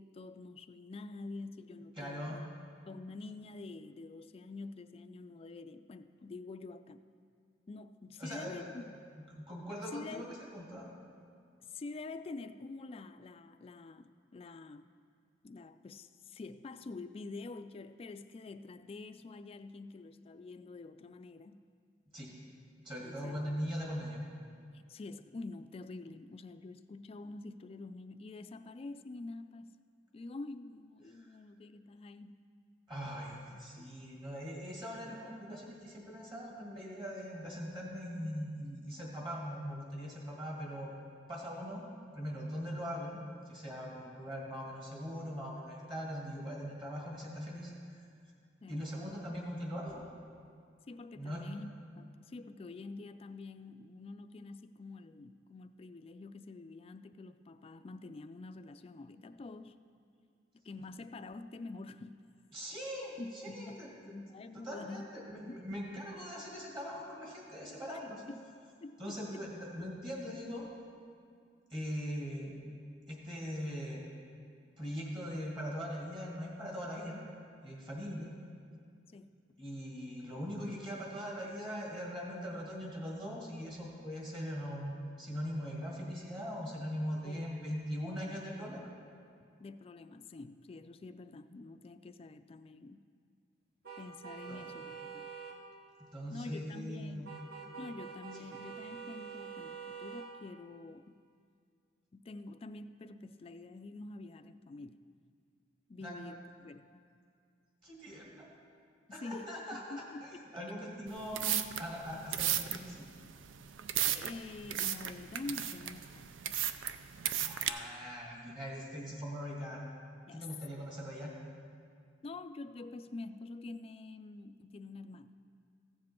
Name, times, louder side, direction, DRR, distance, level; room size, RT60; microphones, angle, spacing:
voice 1, 0.0-2.5 2.9-7.0 7.7-9.1 9.9-10.4 11.6-14.9 15.4-21.6 23.0-23.6 24.7-29.8 30.1-32.4 33.5-33.9 48.6-48.8 50.9-59.8 60.6-62.2 63.2-65.1 65.4-65.8 68.3-68.5 68.8-69.4 79.1-79.4 87.2-87.5 89.6-93.0 94.0-95.3 96.3-97.3 97.8-101.2 102.1-105.0 105.9-106.9 109.1-110.4 114.1-116.3 120.3-120.5 122.2-125.3, left 3 dB, 30° left, 10 dB, 0.3 m, -47 dB
voice 2, 2.0-2.4 8.2-8.7 9.3-10.9 22.1-22.3 22.8-24.2 31.1-31.3 32.9-40.9 41.3-41.8 42.1-48.0 48.7-50.0 51.2-51.4 62.5-64.2 64.6-68.2 69.0-70.7 71.7-72.5 73.1-74.1 74.8-77.2 77.6-78.3 79.6-88.9 94.5-94.6 96.1-97.3 98.3-98.4 106.0-106.2 107.8-108.5 109.1-113.1 117.2-119.8 120.3-121.3, equal, 25° right, -3 dB, 1.9 m, -41 dB
sound 1, 93.8-95.6 97.3-100.3, right 6 dB, 55° right, 1.2 m, -46 dB
sound 2, 111.1-117.7, right 10 dB, 85° right, 0.5 m, -35 dB
15.0 x 7.5 x 4.4 m, 2.3 s
head